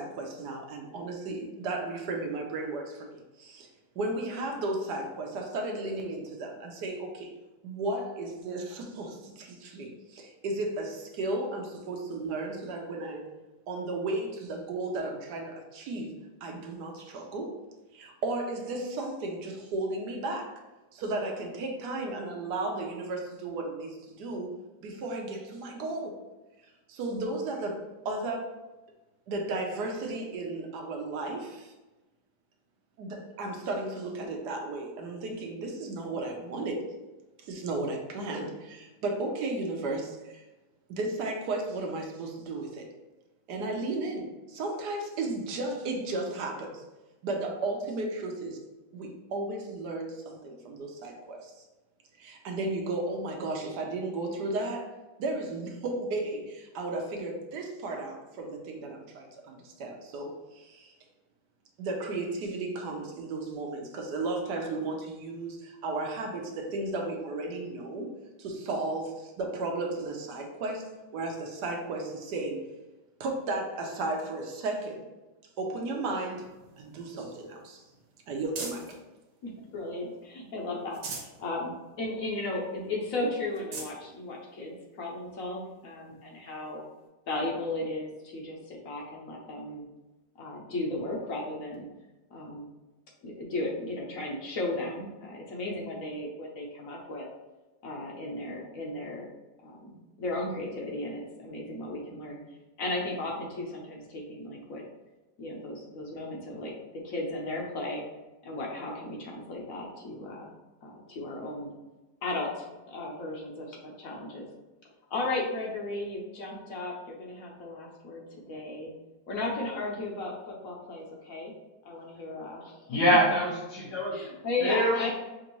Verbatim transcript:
side quests now, and honestly, that reframe in my brain works for me. When we have those side quests, I've started leaning into them and saying, okay, what is this supposed to teach me? Is it a skill I'm supposed to learn so that when I'm on the way to the goal that I'm trying to achieve, I do not struggle? Or is this something just holding me back so that I can take time and allow the universe to do what it needs to do before I get to my goal? So those are the other, the diversity in our life. I'm starting to look at it that way, and I'm thinking, this is not what I wanted. This is not what I planned. But okay, universe, this side quest, what am I supposed to do with it? And I lean in. Sometimes it's just, it just happens. But the ultimate truth is, we always learn something from those side quests. And then you go, oh my gosh, if I didn't go through that, there is no way I would have figured this part out from the thing that I'm trying to understand. So the creativity comes in those moments, because a lot of times we want to use our habits, the things that we already know, to solve the problems in the side quest, whereas the side quest is saying, put that aside for a second, open your mind, and do something else. I yield the mic. Brilliant. I love that. Um, and, and you know, it, it's so true when you watch you watch kids problem solve, um, and how valuable it is to just sit back and let them uh, do the work rather than um, do it. You know, try and show them. Uh, it's amazing what they what they come up with uh, in their in their um, their own creativity, and it's amazing what we can learn. And I think often too, sometimes taking like what you know those those moments of like the kids and their play. And what? How can we translate that to uh, uh, to our own adult uh, versions of, of challenges? All right, Gregory, you've jumped up. You're going to have the last word today. We're not going to argue about football plays, okay? I want to hear. Uh, yeah, that was that was. Yeah, I,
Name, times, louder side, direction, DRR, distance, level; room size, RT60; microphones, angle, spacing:
voice 1, 0.0-3.7 4.0-7.3 7.6-13.2 13.7-16.1 16.4-17.6 17.9-20.6 20.9-26.2 26.9-28.6 29.3-31.7 33.0-36.8 37.4-40.4 40.9-42.9 43.5-46.8 47.2-48.6 48.9-51.6 52.2-60.9 61.8-68.1 68.4-72.6 73.2-75.0 75.6-76.5 76.8-77.8 78.3-78.8, right 2 dB, 70° right, 1 dB, 1.2 m, -34 dB
sound 1, 76.4-79.0 79.5-80.3 80.7-81.4 81.9-82.0 82.3-82.4 83.0-83.1 83.5-84.0 84.8-84.9 86.7-86.8, right 4 dB, 90° right, 1.5 m, -43 dB
voice 2, 79.4-86.8 87.3-89.8 90.4-91.9 92.3-92.7 93.2-97.3 97.8-99.3 99.6-102.4 102.8-104.8 105.4-108.0 108.4-110.5 110.8-111.7 112.2-114.5 115.1-118.9 119.3-121.5 121.8-123.0 124.1-125.1, left 2 dB, 60° left, -2 dB, 1.0 m, -35 dB
voice 3, 122.9-124.1 124.6-125.1, equal, 80° left, -6 dB, 2.4 m, -24 dB
5.2 x 2.5 x 3.0 m, 1.1 s
omnidirectional pair, 1.9 m